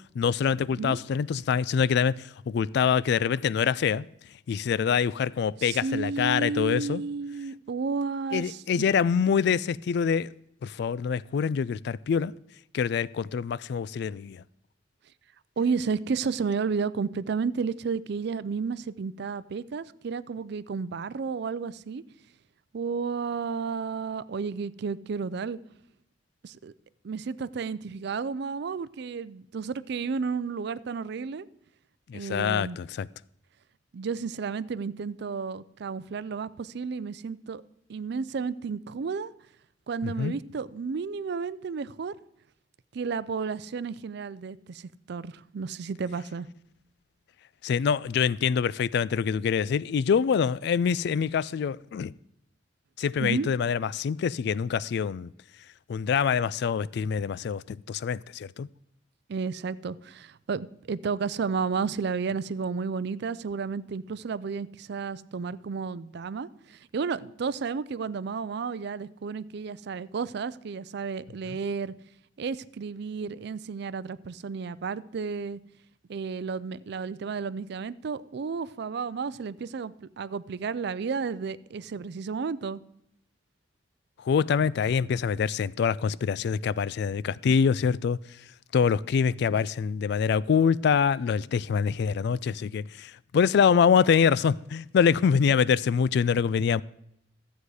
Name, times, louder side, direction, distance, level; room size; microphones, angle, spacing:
voice 1, 0.2-4.1 4.5-7.0 8.3-10.3 10.6-12.3 12.7-14.4 32.1-33.1 40.0-40.3 47.6-52.1 53.0-55.3 55.9-58.7 71.5-71.6 84.2-88.2 88.7-96.8, left 6 dB, 65° left, 0.3 m, -25 dB
voice 2, 5.6-8.6 15.6-22.0 22.7-25.6 26.4-26.7 27.0-31.5 32.1-32.8 33.9-37.6 37.9-39.3 39.9-42.1 42.9-46.5 53.2-53.5 59.3-71.9 72.4-75.6 76.1-82.8, right 5 dB, 65° right, 0.4 m, -32 dB
13.5 x 8.1 x 4.8 m
head